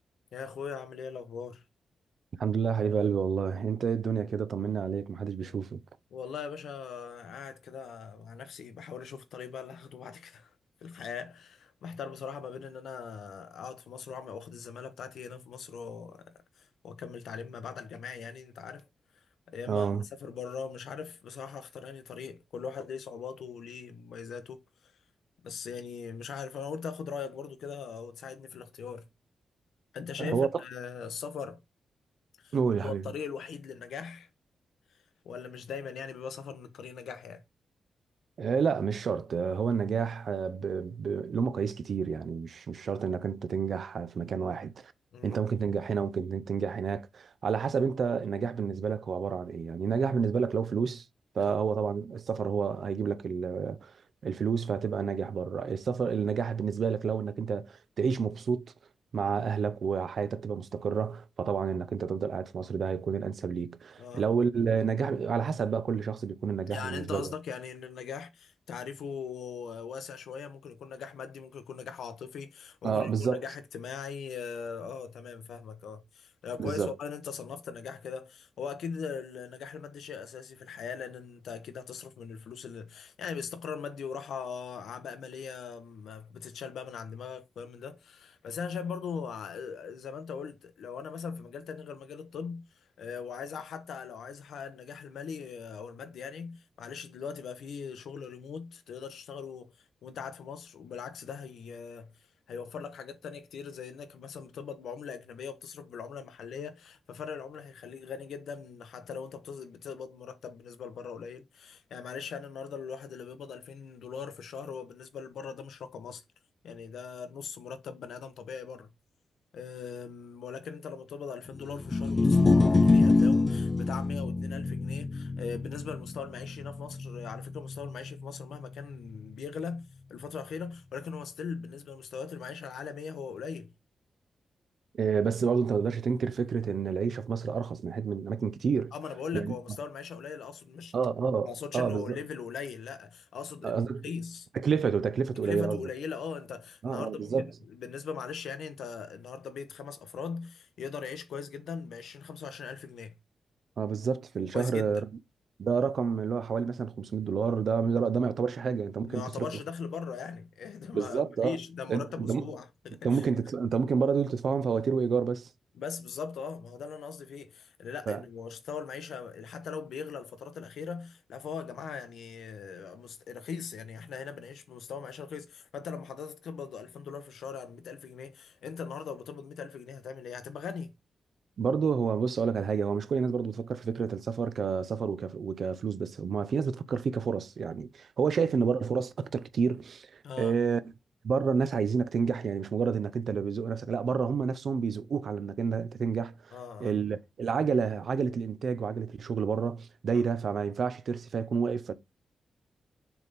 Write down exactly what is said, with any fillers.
يا اخويا، عامل ايه الاخبار؟ الحمد لله حبيب قلبي، والله انت ايه الدنيا كده؟ طمني عليك، محدش بيشوفك. والله يا باشا، قاعد كده مع نفسي بحاول اشوف الطريق بقى اللي هاخده بعد كده في الحياه. محتار بصراحه ما بين ان انا اقعد في مصر واعمل واخد الزماله بتاعتي هنا في مصر و... واكمل تعليم ما بعد الجامعي، يعني انت عارف. يا اما اه. اسافر بره، مش عارف بصراحه اختار انهي طريق. كل واحد ليه صعوباته وليه مميزاته. بس يعني مش عارف، انا قلت اخد رايك برضو كده وتساعدني في الاختيار. انت شايف هو ان طب السفر قول يا هو حبيبي. الطريق الوحيد للنجاح، ولا مش دايما يعني بيبقى سفر من الطريق نجاح يعني؟ آه لا، مش شرط. آه هو النجاح آه ب... ب... له مقاييس كتير، يعني مش مش شرط انك انت تنجح في مكان واحد. انت مم. ممكن تنجح هنا، ممكن تنجح هناك، على حسب انت النجاح بالنسبه لك هو عباره عن ايه. يعني النجاح بالنسبه لك لو فلوس، اه. فهو طبعا السفر هو هيجيب لك ال- الفلوس، فهتبقى ناجح بره. السفر النجاح بالنسبه لك لو انك انت تعيش مبسوط مع اهلك وحياتك تبقى مستقره، فطبعا انك انت تفضل قاعد في مصر ده هيكون الانسب ليك. اه. لو النجاح على حسب بقى كل شخص بيكون النجاح يعني انت بالنسبه له. قصدك يعني ان النجاح تعريفه واسع شوية، ممكن يكون نجاح مادي، ممكن يكون نجاح عاطفي، ممكن اه يكون نجاح بالظبط. اجتماعي. اه, آه تمام، فاهمك. اه. لا، كويس والله بالظبط. ان انت صنفت النجاح كده. هو اكيد النجاح المادي شيء اساسي في الحياة، لان انت اكيد هتصرف من الفلوس اللي يعني باستقرار مادي وراحة. اعباء مالية بتتشال بقى من عند دماغك وكلام من ده. بس انا شايف برضو ع- زي ما انت قلت، لو انا مثلا في مجال تاني غير مجال الطب، آه، وعايز أح- حتى لو عايز احقق النجاح المالي آه، او المادي يعني. معلش، دلوقتي بقى في شغل ريموت تقدر تشتغله وانت قاعد في مصر، وبالعكس ده هي هيوفر لك حاجات تانية كتير، زي انك مثلا بتقبض بعملة أجنبية وبتصرف بالعملة المحلية. ففرق العملة هيخليك غني جدا، حتى لو انت بتص- بتقبض مرتب بالنسبة لبره قليل. يعني معلش، يعني النهارده الواحد اللي بيقبض ألفين دولار في الشهر، هو بالنسبة لبره ده مش رقم اصلا. يعني ده نص مرتب بني ادم طبيعي بره. أم، ولكن انت لما تقبض ألفين دولار في الشهر وتصرفهم بالجنيه هتلاقيهم بتاع مية واتنين الف جنيه. أه، بالنسبه للمستوى المعيشي هنا في مصر، على فكره المستوى المعيشي في مصر مهما كان بيغلى الفتره الاخيره، ولكن هو ستيل بالنسبه لمستويات المعيشه العالميه هو قليل. آه، بس برضه انت ما تقدرش تنكر فكره ان العيشه في مصر ارخص من حيث من اماكن كتير. اه، ما انا بقول لك يعني هو مستوى المعيشه قليل، اقصد مش اه ما اه اقصدش اه انه بالظبط. ليفل قليل، لا اقصد انه قصدك رخيص. تكلفته تكلفته قليله تكلفته قصدك. قليله. اه، انت اه اه النهارده ممكن بالظبط. بالنسبه، معلش يعني، انت النهارده بيت خمس افراد يقدر يعيش كويس جدا ب عشرين خمسة وعشرين الف جنيه. اه بالظبط في كويس الشهر. جدا. ده رقم اللي هو حوالي مثلا خمسمائة دولار. ده ده ما يعتبرش حاجه، انت ما ممكن تصرف يعتبرش له. دخل بره يعني ده ما بالظبط اه. فيش، ده انت مرتب انت م- اسبوع انت ممكن تدفع انت ممكن بره دول تدفعهم فواتير وايجار بس. بس بالظبط. اه، ما هو ده اللي انا قصدي فيه. ان ف لا، ان مستوى المعيشه حتى لو بيغلى الفترات الاخيره، لا فهو يا جماعه يعني مست... رخيص. يعني احنا هنا بنعيش بمستوى معيشه رخيص. فانت لما حضرتك تقبض ألفين دولار في الشهر، يعني مية الف جنيه. انت النهارده لو بتقبض مية الف جنيه هتعمل ايه؟ هتبقى غني. برضه هو بص اقول لك على حاجه. هو مش كل الناس برضه بتفكر في فكره السفر كسفر وكف... وكفلوس بس. ما في ناس بتفكر فيه كفرص يعني. هو شايف ان بره الفرص اكتر كتير. اه. آه، بره الناس عايزينك تنجح، يعني مش مجرد انك انت اللي بيزق نفسك، لا بره هم نفسهم بيزقوك على انك انت أنت تنجح. اه. اه. ال- العجله عجله الانتاج وعجله الشغل بره اه. دايره، فما ينفعش ترسي فيها يكون واقف.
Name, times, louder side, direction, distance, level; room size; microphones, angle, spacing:
voice 1, 0.3-1.6 5.4-5.6 6.1-10.5 10.8-16.3 16.6-18.9 19.5-24.6 25.4-29.1 29.9-31.6 32.4-32.6 32.8-34.3 35.2-37.4 44.4-44.6 45.1-45.4 51.4-51.6 59.2-59.5 64.0-64.3 66.7-102.2 102.5-116.2 116.6-118.9 119.5-133.7 138.9-140.9 141.5-144.5 145.4-153.2 154.5-155.1 159.0-163.3 165.8-180.9 190.2-190.6 196.5-197.0 200.1-200.2, left 6 dB, 85° left, 0.9 m, -40 dB
voice 2, 2.4-5.8 19.7-20.0 30.2-30.5 32.5-33.0 38.4-44.9 45.2-51.0 51.3-53.9 54.2-58.6 59.1-67.3 72.8-73.4 76.6-76.9 135.0-138.9 139.3-139.5 140.9-142.2 143.6-144.0 144.5-145.9 146.8-147.5 153.8-155.1 155.6-159.5 160.9-161.6 161.9-162.5 163.0-165.5 168.1-168.2 181.6-190.8 191.2-201.9, right 6 dB, 55° right, 0.7 m, -29 dB
sound 1, 121.8-128.2, left 3 dB, 25° left, 0.4 m, -26 dB
7.0 x 3.6 x 4.0 m
wide cardioid pair, 145°, 0 cm